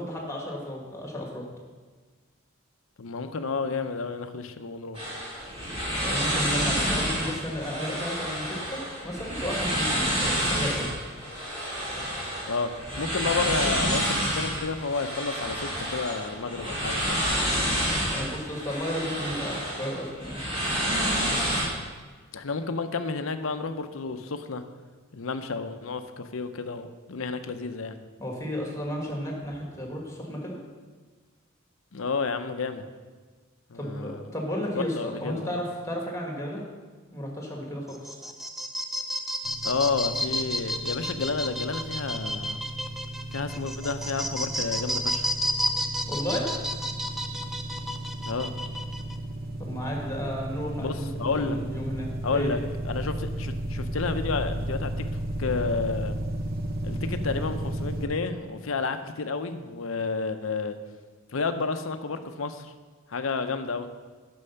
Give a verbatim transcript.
حتى عشرة افراد عشرة افراد. طب ما ممكن اه جامد اوي ناخد الشباب ونروح. اه ممكن بقى برضه كده هو يخلص على ستة كده المغرب. احنا ممكن بقى نكمل هناك بقى نروح بورتو السخنة الممشى ونقعد في كافيه وكده والدنيا هناك لذيذة يعني. هو في اصلا ممشى هناك ناحية بورتو السخنة كده؟ اه يا عم جامد. طب طب بقول لك ايه، هو انت تعرف تعرف حاجة عن الجلالة؟ ما رحتش قبل كده خالص. اه في يا باشا الجلالة، ده الجلالة فيها فيها اسمه ايه ده، فيها اكوا بارك جامدة فشخ. والله؟ اه طب ما عادي ده نروح. بص اقول لك اقول لك انا شفت شفت لها فيديو فيديوهات على التيك توك. التيكت تقريبا ب خمسمية جنيه وفيها العاب كتير قوي، وهي اكبر اصلا اكوا بارك في مصر، حاجة جامدة قوي.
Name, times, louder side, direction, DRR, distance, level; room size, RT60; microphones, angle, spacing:
voice 1, 0.0-1.4 5.9-8.8 9.0-10.9 18.1-20.4 28.2-30.6 33.7-36.6 37.1-38.2 46.1-46.5 49.6-52.5, equal, 15° left, -1 dB, 1.8 m, -33 dB
voice 2, 3.0-5.0 12.5-12.7 13.0-17.2 22.3-24.6 25.1-28.0 31.9-32.8 33.7-34.2 34.8-35.6 39.6-42.6 43.3-45.3 48.3-48.5 50.8-51.6 52.2-52.6 52.8-55.1 55.4-56.1 56.8-60.8 61.3-62.7 63.1-63.9, left 4 dB, 65° left, 9 dB, 0.7 m, -31 dB
sound 1, 4.9-21.6, equal, 25° right, 3.5 m, -29 dB
Milky Way CB Trem gate, 37.9-49.2, equal, ahead, 0.4 m, -32 dB
sound 2, 39.4-58.1, right 1 dB, 45° right, 0.9 m, -34 dB
9.9 x 6.3 x 5.7 m, 1.4 s
head